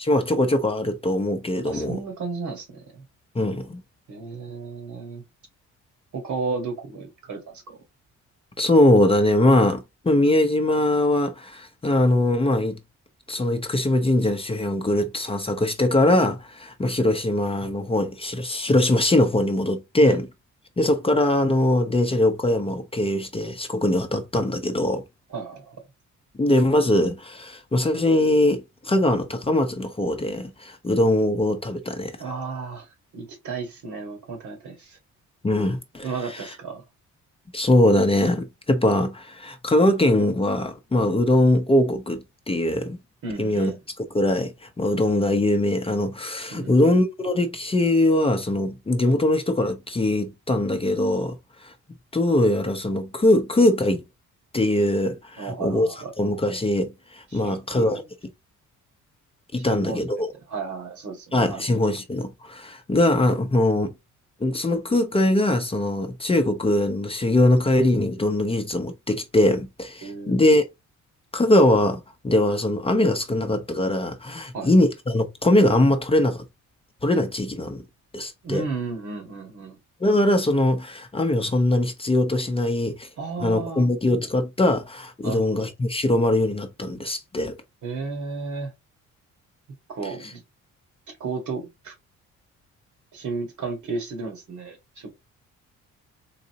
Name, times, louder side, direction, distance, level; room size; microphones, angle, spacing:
voice 1, 0.0-2.0 3.3-3.8 8.6-12.8 13.3-20.3 20.8-25.0 26.4-32.1 35.4-36.1 37.5-43.0 43.4-43.7 44.1-51.4 51.6-51.7 52.1-54.0 54.5-55.9 56.2-58.0 59.5-60.3 61.3-63.9 64.4-70.6 71.3-76.4 77.0-77.8 78.1-78.6 80.0-83.1 83.4-87.5, left 1 dB, 20° left, 0.6 m, -21 dB
voice 2, 1.6-3.1 4.1-5.2 6.1-7.8 20.0-20.2 25.3-25.8 32.2-35.0 36.0-36.8 43.2-43.8 46.5-47.0 55.4-56.1 57.3-58.0 59.6-60.0 60.3-61.6 70.0-70.5 74.5-74.7 78.4-79.8 83.2-83.9 85.2-85.7 87.8-88.7 89.9-90.4 91.2-92.0 93.1-95.1, right 4 dB, 70° right, 1.8 m, -33 dB
3.9 x 2.7 x 2.8 m
cardioid pair, 90°, 30 cm